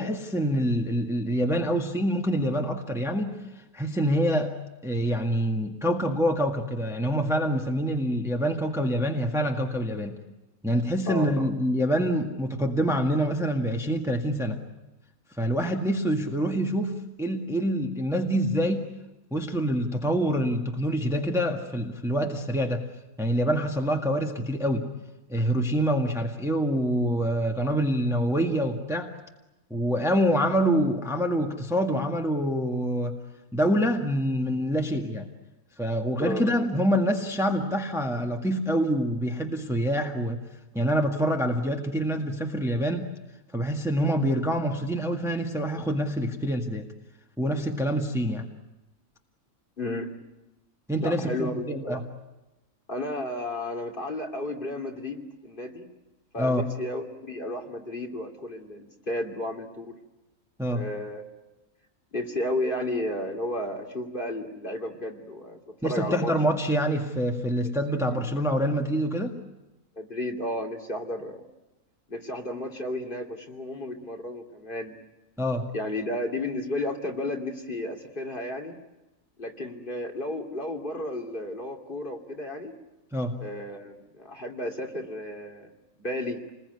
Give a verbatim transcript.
باحس إن ال ال اليابان أو الصين، ممكن اليابان أكتر يعني، باحس إن هي آآ يعني كوكب جوّه كوكب كده، يعني هم فعلًا مسميين اليابان كوكب اليابان، هي فعلًا كوكب اليابان، يعني تحس إن ال آه. اليابان متقدمة عننا مثلًا بعشرين، تلاتين سنة، فالواحد نفسه يش يروح يشوف إيه ال إيه ال الناس دي إزاي وصلوا للتطور التكنولوجي ده كده في ال في الوقت السريع ده، يعني اليابان حصل لها كوارث كتير أوي، آآ هيروشيما ومش عارف إيه وقنابل نووية وبتاع، وقاموا وعملوا عملوا اقتصاد وعملوا دولة من من لا شيء يعني. ف وغير كده إمم. هم الناس الشعب بتاعها لطيف أوي وبيحب السياح، و يعني أنا باتفرج على فيديوهات كتير ناس بتسافر اليابان، فباحس إن هم بيرجعوا مبسوطين أوي، فأنا نفسي أروح آخد نفس الexperience ديّة، ونفس الكلام الصين يعني. إمم. أنت لأ نفسك حلو تسافر أوي فين بقى؟ بصراحة. أنا أنا متعلق أوي بريال مدريد النادي، آه. فنفسي أوي أروح مدريد وأدخل ال الإستاد وأعمل tour. آه. آآ نفسي أوي يعني اللي هو أشوف بقى اللعيبة بجد وأتفرج نفسك على تحضر ماتش. ماتش يعني في في الإستاد بتاع برشلونة أو ريال مدريد وكده؟ مدريد آه، نفسي أحضر نفسي أحضر ماتش أوي هناك وأشوفهم وهُم بيتمرنوا كمان، آه. يعني ده دي بالنسبة لي أكتر بلد نفسي أسافرها يعني، لكن لو لو برّه ال اللي هو الكورة وكده يعني، آه. آآ أحب أسافر بالي.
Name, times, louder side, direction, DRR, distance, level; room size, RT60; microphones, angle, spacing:
voice 1, 0.0-4.5 4.8-10.2 10.6-14.6 15.4-18.9 19.3-22.8 23.2-24.9 25.3-29.1 29.7-33.2 33.5-35.3 35.8-40.4 40.7-43.1 43.5-46.9 47.4-48.5 50.9-52.0 56.4-56.6 60.6-60.8 65.8-69.3 75.4-75.7 83.1-83.4, equal, ahead, 3 dB, 1.7 m, -26 dB
voice 2, 49.8-50.1 51.0-52.0 52.9-55.9 56.3-59.9 60.7-61.2 62.1-66.3 67.9-68.2 70.0-71.4 72.1-74.9 75.7-78.7 79.4-82.7 83.4-85.7 86.0-86.4, left 1 dB, 35° left, 1 dB, 3.0 m, -33 dB
29.0 x 21.0 x 9.7 m, 1.0 s
omnidirectional pair, 1.5 m